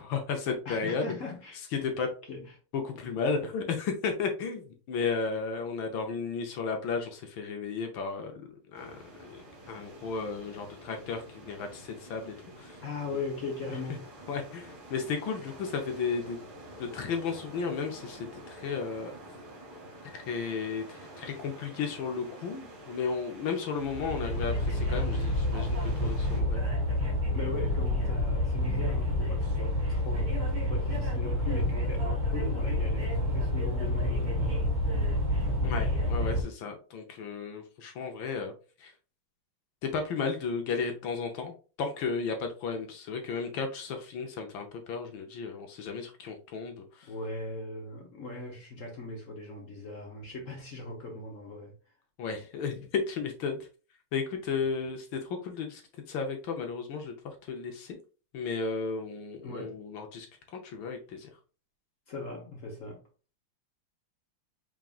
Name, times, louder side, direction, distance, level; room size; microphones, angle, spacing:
voice 1, 0.0-1.0 1.7-2.1 2.7-9.0 9.2-12.8 14.3-16.4 16.8-19.1 20.0-26.6 35.6-38.5 38.8-38.9 39.8-47.1 52.2-53.7 54.1-55.8 56.1-57.1 57.5-58.0 58.3-60.3 60.6-61.3, left 5 dB, 75° left, 1.4 m, -34 dB
voice 2, 0.6-1.6 2.2-2.6 12.8-14.3 27.3-34.8 47.0-51.7 59.4-59.7 62.1-63.0, left 3 dB, 55° left, 0.9 m, -39 dB
sound 1, 8.7-26.4, right 1 dB, 50° right, 2.3 m, -48 dB
sound 2, 23.9-36.4, left 1 dB, 70° right, 2.6 m, -28 dB
4.7 x 3.6 x 2.4 m
omnidirectional pair, 2.3 m